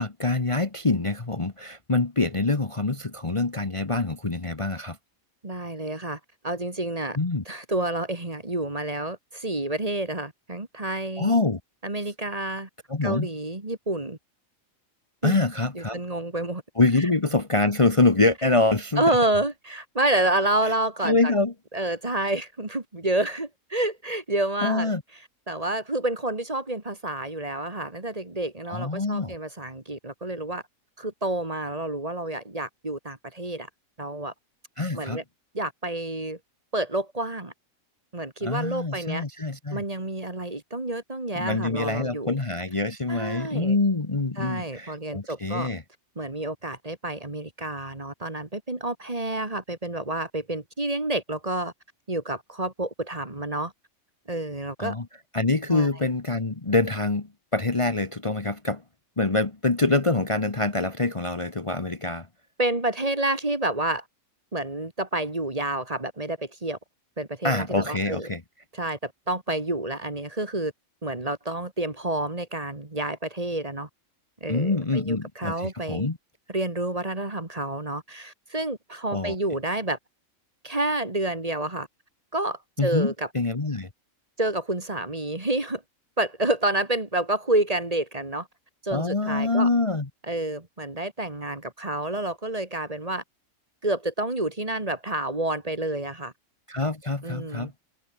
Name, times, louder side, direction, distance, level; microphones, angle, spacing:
voice 1, 0.0-5.0 7.2-7.4 11.2-11.6 12.9-13.3 15.2-16.0 16.8-19.2 20.6-20.7 21.0-21.5 24.6-25.0 28.7-29.3 34.8-35.2 38.4-39.8 41.3-45.8 54.8-55.1 55.3-58.8 59.2-62.3 67.4-68.4 74.5-76.2 79.1-79.3 82.8-83.9 88.9-90.1 96.7-97.7, left 3 dB, 25° left, 1.3 m, -25 dB
voice 2, 5.4-7.2 7.5-11.3 11.8-12.7 13.0-14.2 15.2-15.4 15.7-16.6 17.0-17.1 19.0-21.3 21.7-24.9 25.5-30.6 31.0-33.7 34.0-34.3 34.9-35.2 35.5-36.4 36.7-37.5 38.1-39.3 39.7-42.3 43.1-43.8 44.4-45.7 46.2-51.7 52.1-53.7 54.3-55.0 55.7-55.9 62.6-64.0 64.5-66.8 67.2-68.3 68.7-70.7 71.0-73.9 74.4-76.1 76.5-80.0 80.6-81.9 82.3-83.3 84.4-85.8 86.2-88.5 88.8-89.7 90.3-93.2 93.8-96.3 97.2-97.7, right 2 dB, 25° right, 2.3 m, -29 dB
omnidirectional pair, 1.4 m